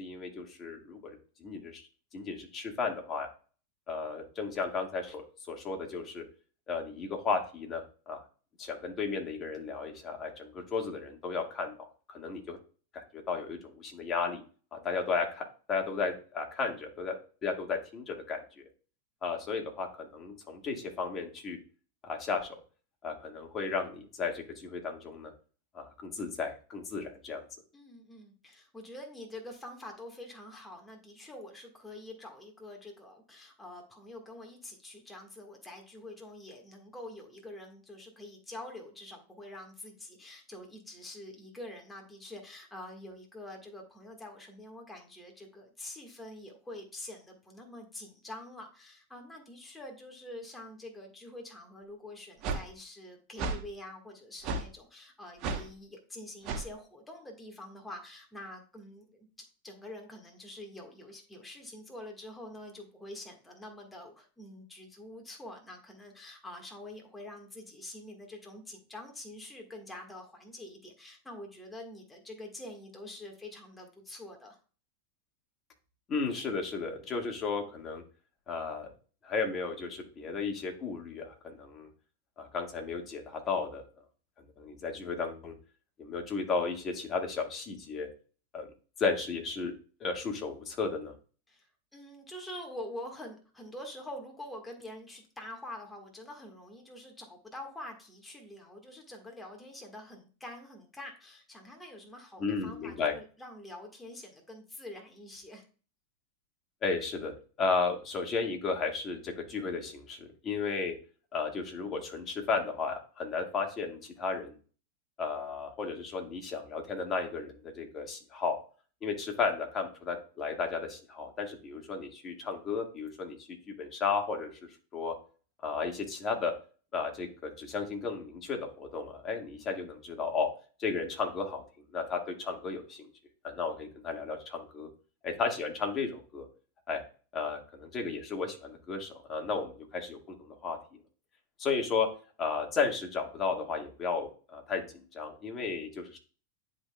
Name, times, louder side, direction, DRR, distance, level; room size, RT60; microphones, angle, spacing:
voice 1, 0.0-1.9 2.1-3.3 3.9-6.2 6.7-8.2 8.6-11.7 12.1-12.6 12.9-14.4 14.7-17.1 17.4-18.7 19.2-21.6 22.0-22.6 23.0-25.3 25.7-27.4 76.1-78.0 78.5-78.9 79.2-81.9 82.4-83.8 84.6-85.5 86.0-88.1 88.5-88.7 89.0-89.7 90.0-91.1 102.4-103.1 106.8-110.9 111.3-114.5 115.2-118.6 119.0-124.5 124.9-125.1 125.6-126.5 126.9-130.5 130.8-131.6 131.9-133.1 133.4-134.9 135.2-136.4 136.9-137.0 137.3-140.8 141.6-142.1 142.4-144.8 145.1-146.2, left 4 dB, 30° left, 3 dB, 1.7 m, -34 dB
voice 2, 27.7-74.6 91.5-91.7 91.9-105.6, left 1 dB, 10° left, 2 dB, 1.6 m, -46 dB
sound 1, 52.4-52.6 53.4-53.6 54.4-54.7 55.4-55.7 56.4-56.7, right 3 dB, 45° right, 1.0 m, -32 dB
10.5 x 3.8 x 2.3 m, 0.38 s
hypercardioid pair, 105°, 0 cm